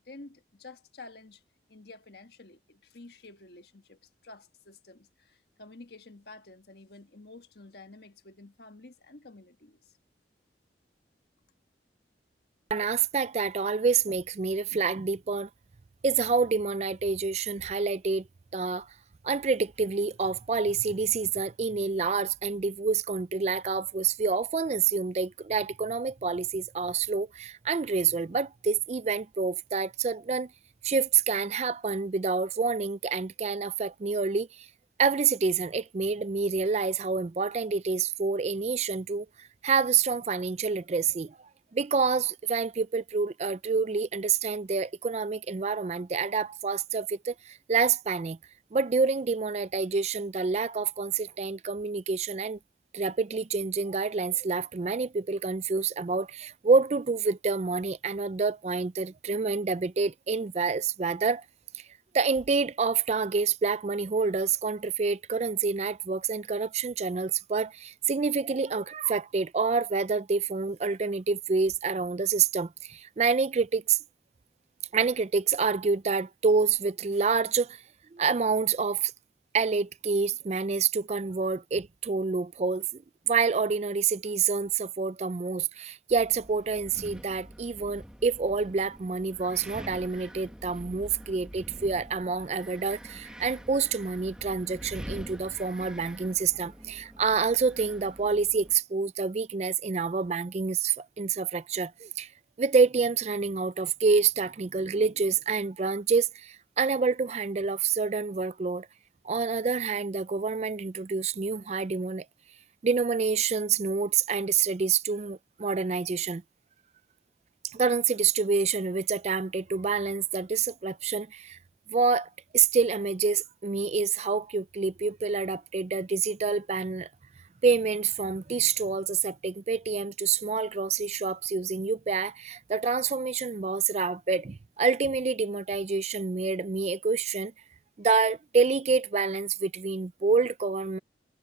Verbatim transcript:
didn't just challenge India financially, it reshaped relationships, trust systems, communication patterns, and even emotional dynamics within families and communities. One aspect that always makes me reflect deeper is how demonetization highlighted the unpredictability of policy decision in a large and diverse country like ours. We often assume that, that economic policies are slow and gradual, but this event proved that sudden shifts can happen without warning and can affect nearly every citizen. It made me realize how important it is for a nation to have a strong financial literacy, because when people pru- uh, truly understand their economic environment, they adapt faster with less panic. But during demonetization, the lack of consistent communication and rapidly changing guidelines left many people confused about what to do with their money. Another point that remained debated in was whether the intent of targets black money holders, counterfeit currency networks, and corruption channels were significantly affected, or whether they found alternative ways around the system. Many critics Many critics argued that those with large amounts of elite cash managed to convert it through loopholes, while ordinary citizens suffered the most. Yet, supporters insist that even if all black money was not eliminated, the move created fear among adults and pushed money transaction into the formal banking system. I also think the policy exposed the weakness in our banking is- infrastructure, with A T Ms running out of cash, technical glitches, and branches unable to handle a sudden workload. On the other hand, the government introduced new high demon- denominations notes and studies to modernization currency distribution, which attempted to balance the disruption. What still amazes me is how quickly people adopted the digital pan- payments, from tea stalls accepting Paytm to small grocery shops using U P I. The transformation was rapid. Ultimately, demonetization made me question the delicate balance between bold government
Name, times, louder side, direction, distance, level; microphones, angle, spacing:
voice 1, 0.0-1.4 1.7-9.9, left 3 dB, 60° left, 1.4 m, -50 dB
voice 2, 12.7-15.5 16.0-18.2 18.5-18.9 19.2-30.5 30.8-34.5 35.0-41.4 41.7-48.4 48.7-52.6 52.9-61.4 61.7-61.8 62.1-74.0 74.9-77.8 78.1-79.1 79.5-102.3 102.6-108.9 109.2-112.2 112.8-116.4 117.6-121.6 121.9-127.1 127.6-137.5 138.0-141.0, right 5 dB, 35° right, 0.4 m, -27 dB
Wind, 86.1-98.7, equal, 5° right, 1.1 m, -45 dB
head